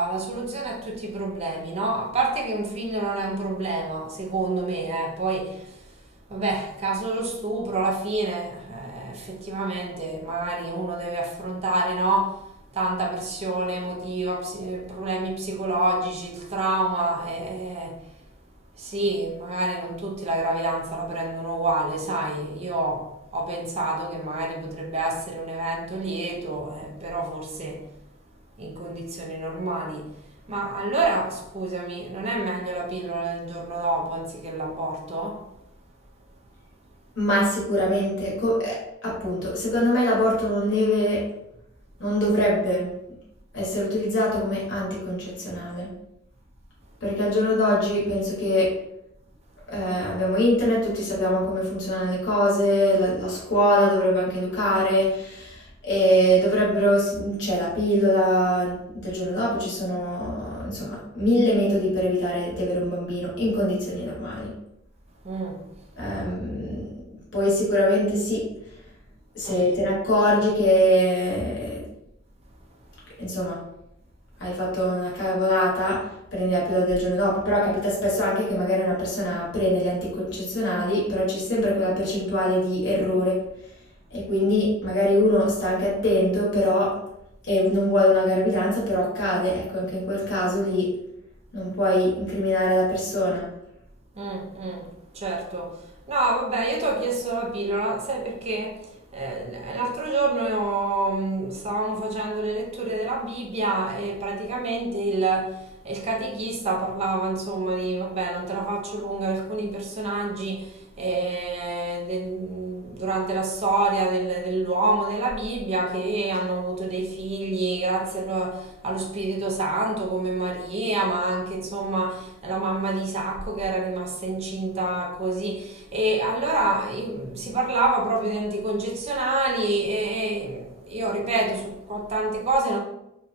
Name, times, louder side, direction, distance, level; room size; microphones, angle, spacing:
voice 1, 0.0-5.8 6.3-12.4 12.7-18.0 18.8-27.9 28.6-30.1 30.5-35.4 65.2-65.7 69.4-69.7 94.2-132.8, right 2 dB, 30° right, 0.4 m, -27 dB
voice 2, 37.2-41.2 42.0-42.9 43.5-45.9 47.0-48.7 49.7-64.5 66.0-66.9 67.3-68.4 69.3-71.8 73.2-73.6 74.4-76.0 76.3-83.4 84.1-86.9 87.5-90.9 91.5-93.5, equal, 65° left, 0.9 m, -23 dB
2.7 x 2.1 x 2.4 m
head